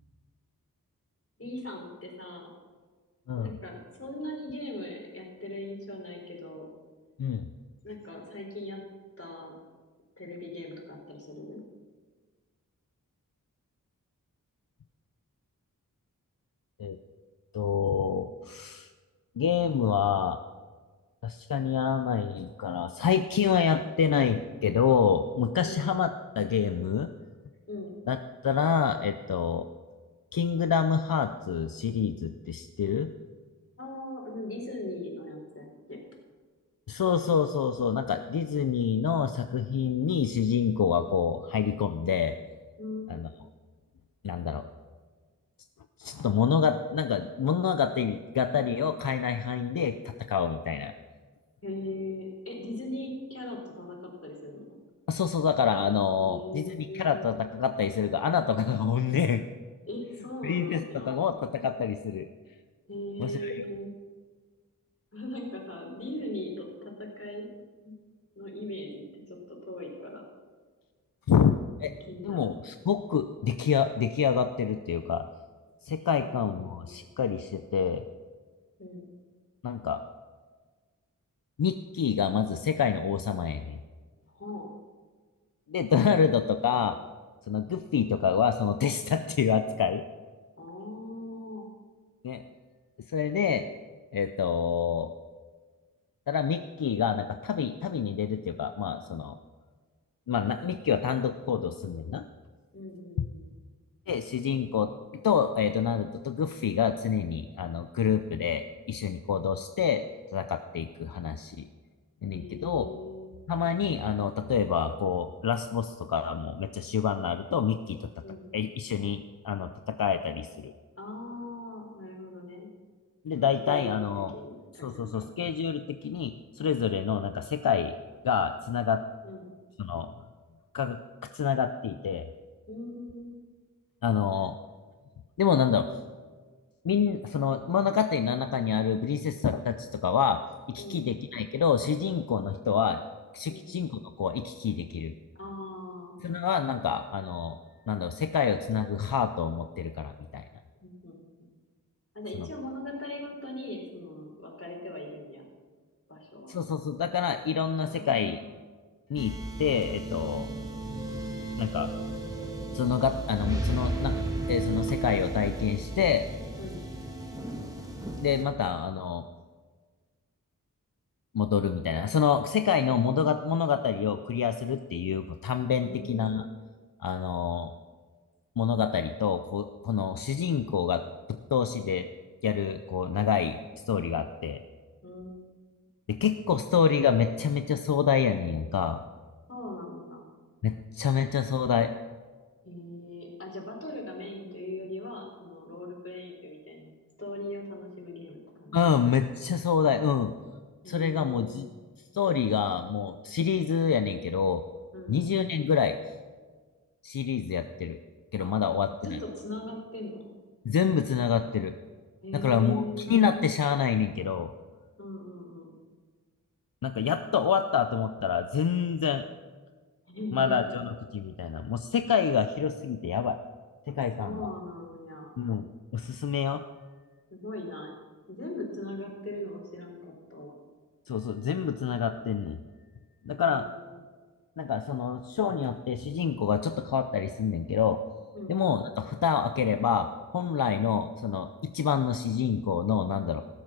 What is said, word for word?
B さんってさ、なんうん。かそんなにゲームやってる印象ないけど、うん。なんか最近やったテレビゲームとかあったりする？えっと、ゲームは確かにやらないから、最近はやってないけど、昔ハマったゲームうん。だったら、えっと、キングダムハーツシリーズって知ってる？ああ、あのディズニーのやつやっけ？そうそうそうそう、なんかディズニーの作品に主人公がこう入り込んで、うん。あの、なんだろう、ちょっと物が、なんか物語語りを変えない範囲で戦うみたいな。へえ、え、ディズニーキャラと戦ったりするの？あそうそう、だから、あの、ディズニーキャラと戦ったりすると、アナとかがおんねん。え、そうプリンセなんや。スとかも戦ったりする。へ面白いよ。え、なんかさ、ディズニーと戦いのイメージってちょっと遠いから気え、になる。でも、すごく出来や、出来上がってるっていうか、世界観もしっかりしてて、うん。なんか、ミッキーがまず世界の王様やねはん。で、ドナルドとか、そのグッフィーとかはその手下っていう扱い。あ。ああ。ね。それで、えっと、ただミッキーがなんか旅、旅に出るっていうか、まあその、まあなミッキーは単独行動すんねんな。うんうんで、主人公と、えードナルドとグッフィーが常にあのグループで一緒に行動して戦っていく話やねんけど、へえ。たまに、あの、例えば、こう、ラスボスとかもめっちゃ終盤になると、ミッキーと戦え、うん。一緒に、あの、戦えたりする。ああ、なるほどね。で、大体、スケジュール的あの、にってそうそうそう、感じかな。スケジュール的に、それぞれのなんか世界がつながっ、うん。その、が、つながっていて、うーん。あの、でもなんだろう、みんな、その物語の中にあるプリンセスたちとかは行き来できないけど、主人公の人は、主人公の子は行き来できる。ああ。それはなんか、あの、なんだろう、世界をつなぐハートを持ってるからみたいな。うんうんうん。あ、じゃあその、一応物語ごとに、その、分かれてはいるんや、場所は。そうそうそう、だからいろんな世界に行って、えっと、なんか、そのが、あの、その、な、えーその世界を体験して、うん。で、また、あの、戻るみたいな、その世界の物が物語をクリアするっていうこう短編的な、あの、物語と、こうこの主人公がぶっ通しでやる、こう、長いストーリーがあって、うん。うん。で、結構ストーリーがめちゃめちゃ壮大やねんか。そうなんだ。めっちゃめちゃ壮大。へえ。あ、じゃあバトルがメインというよりは、その、ロールプレイングみたいな、ストーリーを楽しむゲームって感じ？うん、めっちゃ壮大。うん。へそれがもうじ、え。ストーリーがもうシリーズやねんけど、うん。にじゅうねんぐらいシリーズやってる。けどまだ終わってずっとない。つながってんの？全部繋がってる。へだからもう気にえ。なってしゃあないねんけど、うんうんうん。なんかやっと終わったと思ったら全然へまだ序の口みたいな。もう世界が広すぎてやばい。世界そ観が。うなんや。もうおすすめよ。すごいな。全部つながってるのは知らんかったわ。そうそう、全部繋がってんねん。だかへえ。ら、なんかその章によって主人公がちょっと変わったりすんねんけど、でうん。もなんか蓋を開ければ、本来のその一番の主人公のなんだろう、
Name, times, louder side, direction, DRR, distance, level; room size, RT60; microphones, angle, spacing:
voice 1, 1.4-2.5 3.4-6.7 7.8-8.8 9.2-9.5 10.2-11.6 25.6-25.8 27.7-27.9 33.8-36.0 42.8-43.1 51.6-54.6 56.2-57.1 59.8-61.1 62.9-63.9 65.1-67.5 67.8-67.9 68.3-70.2 72.1-72.6 76.0-77.2 78.8-79.1 84.3-84.7 90.6-91.7 102.7-103.5 112.3-113.3 118.2-118.4 121.0-122.7 123.3-125.3 129.2-129.5 132.7-133.3 140.8-141.0 143.5-143.7 145.4-146.1 150.8-151.2 152.1-155.5 156.1-156.6 157.9-158.5 166.6-166.8 175.8-176.6 185.0-185.4 189.5-190.2 192.6-196.9 197.2-198.9 200.8-201.7 204.9-205.2 208.4-208.5 209.0-210.3 212.2-213.2 215.0-215.8 220.1-220.6 223.9-225.3 227.3-227.9 228.3-230.5 233.3-234.0 238.3-238.5, left 1 dB, 40° left, 0 dB, 4.1 m, -40 dB
voice 2, 17.5-18.9 19.4-20.4 21.2-26.1 26.4-27.1 28.1-28.2 28.4-29.7 30.3-33.1 36.9-42.3 43.1-43.3 44.2-44.7 46.0-50.9 55.1-59.4 60.4-62.3 63.2-63.6 71.3-71.5 71.8-71.9 72.2-75.3 75.8-78.0 79.6-80.0 81.6-83.8 85.7-87.0 87.5-90.0 92.2-92.4 93.1-93.7 94.1-95.2 96.3-99.4 100.3-102.2 104.1-104.9 105.2-110.0 110.3-111.7 112.2-112.9 113.5-118.1 118.5-120.7 123.2-124.3 124.8-128.0 128.2-129.0 129.8-130.1 130.7-131.0 131.3-132.3 134.0-134.6 135.4-135.9 136.8-140.4 140.7-143.0 143.3-145.1 146.2-147.6 147.9-150.4 152.4-152.5 156.5-158.4 159.1-160.5 161.6-161.9 162.7-164.2 164.5-166.2 168.2-169.3 171.3-176.4 177.0-177.7 178.6-181.0 181.3-182.1 182.4-183.6 183.9-184.6 186.1-189.0 190.6-191.9 198.7-200.3 200.9-201.7 202.1-204.6 205.1-206.0 207.0-208.0 208.3-208.9 210.6-211.7 212.4-214.5 216.8-219.2 220.3-223.4 223.9-224.5 225.4-225.7 225.9-226.6 231.1-232.6 233.3-233.7 234.6-238.0 238.5-240.1 240.3-243.4, left 7 dB, 80° left, 9 dB, 0.6 m, -27 dB
sound 1, 159.2-168.4, right 2 dB, 10° right, 2.1 m, -34 dB
18.0 x 7.3 x 6.2 m, 1.4 s
wide cardioid pair, 40°, 34 cm